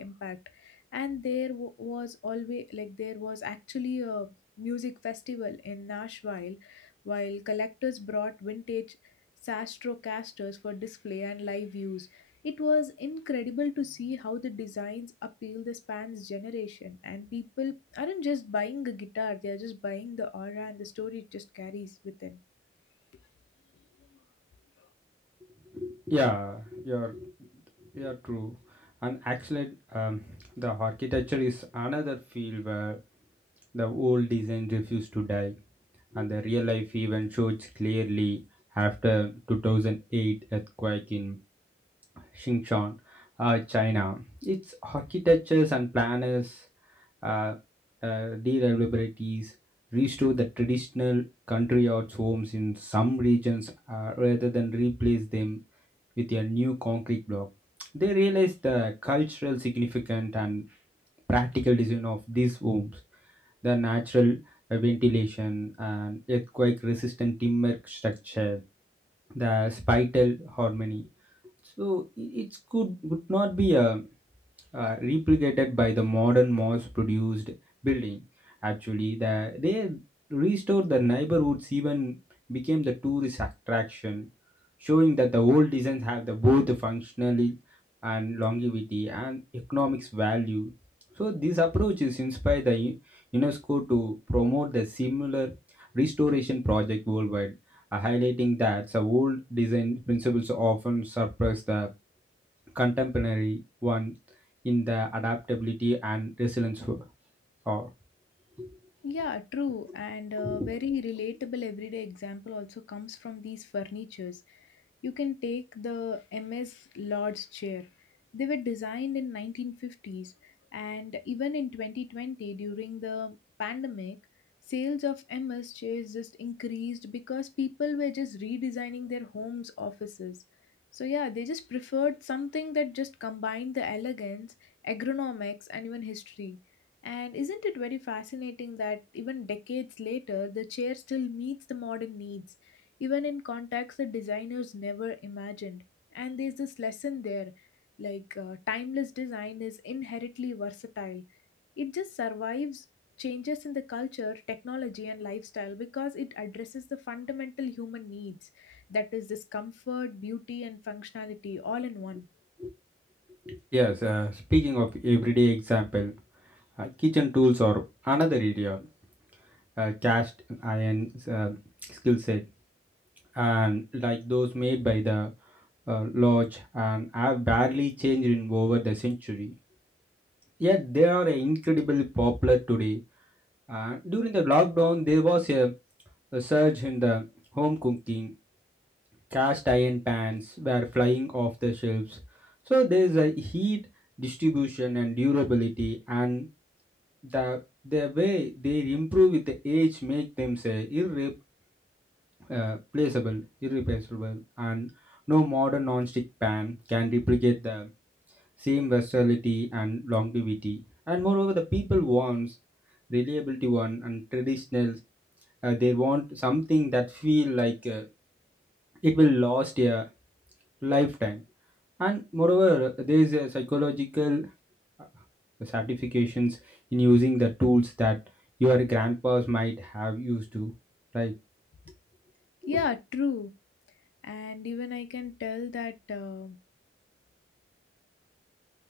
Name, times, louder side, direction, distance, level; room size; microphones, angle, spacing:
voice 1, 0.0-4.3 4.6-9.0 9.4-22.4 109.0-114.4 115.0-117.9 118.3-120.3 120.7-124.2 124.7-130.4 130.9-134.5 134.8-136.6 137.0-142.4 143.0-145.8 146.1-147.5 148.0-151.2 151.8-152.8 153.2-162.3 232.7-233.5 234.2-236.6, left 6 dB, 90° left, 0.3 m, -34 dB
voice 2, 25.8-27.3 27.9-28.5 29.0-30.2 30.6-33.0 33.7-35.5 36.1-38.4 38.8-41.4 42.4-42.9 43.4-44.6 44.8-46.6 47.2-47.6 48.0-49.5 49.9-51.2 51.5-55.6 56.2-57.5 57.9-60.6 61.3-62.9 63.6-64.4 64.7-68.6 69.3-71.1 71.8-74.0 74.7-77.5 77.8-78.2 78.6-80.0 80.3-82.2 82.5-84.3 84.8-87.5 88.0-89.4 89.7-90.7 91.2-92.9 93.3-95.5 95.9-97.5 97.9-101.9 102.8-104.1 104.6-107.0 107.7-107.9 108.6-108.7 110.4-110.7 162.6-162.7 163.5-166.1 166.8-168.9 169.8-170.3 170.6-171.6 171.9-172.4 173.3-175.3 175.9-179.5 180.6-183.0 183.7-185.7 186.3-187.3 187.5-188.3 189.3-192.2 192.7-193.8 194.2-196.5 197.3-201.3 202.5-204.9 205.3-207.9 208.6-210.8 211.1-212.5 213.1-215.0 215.6-218.1 219.0-220.1 220.8-221.4 222.0-224.5 225.7-226.6 226.9-228.2 228.6-230.7 231.1-231.3, equal, 10° right, 0.6 m, -26 dB
3.4 x 2.1 x 2.9 m
head